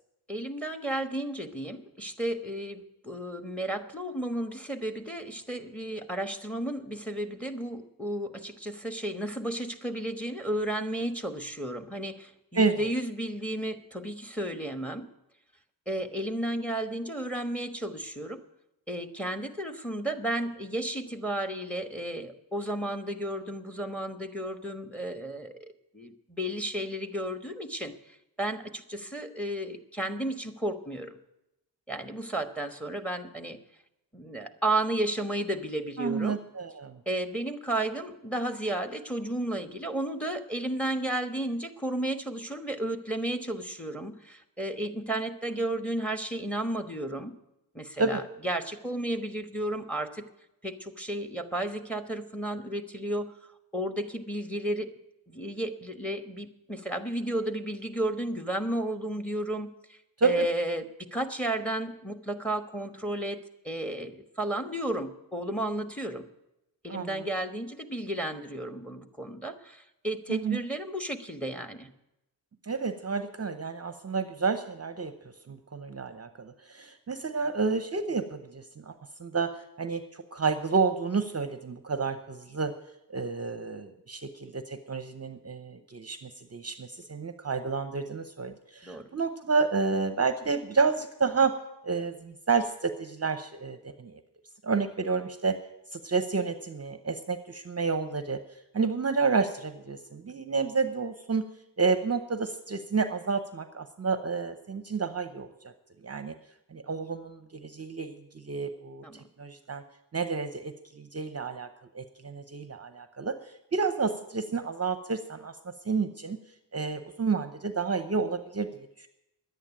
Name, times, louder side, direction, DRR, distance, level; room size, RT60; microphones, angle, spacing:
voice 1, 0.3-15.1 15.9-18.4 18.9-27.9 28.4-31.2 31.9-33.6 34.1-36.4 37.1-47.3 47.7-50.2 50.6-53.3 53.7-54.9 55.3-60.8 61.1-63.4 63.6-66.2 66.8-71.9 88.8-89.1 109.0-109.2, right 1 dB, 5° left, 7 dB, 1.2 m, -33 dB
voice 2, 36.0-37.0 48.0-48.2 60.2-60.4 66.9-67.3 70.3-70.6 72.6-75.1 75.5-78.9 79.2-82.7 83.1-91.5 91.8-94.2 94.6-95.6 95.9-98.4 98.7-101.4 101.8-105.7 106.0-106.3 106.7-109.8 110.1-111.7 111.9-115.5 115.9-116.4 116.7-119.1, right 4 dB, 35° right, 9 dB, 0.7 m, -30 dB
11.0 x 8.9 x 9.9 m, 0.89 s
wide cardioid pair, 90°, 45 cm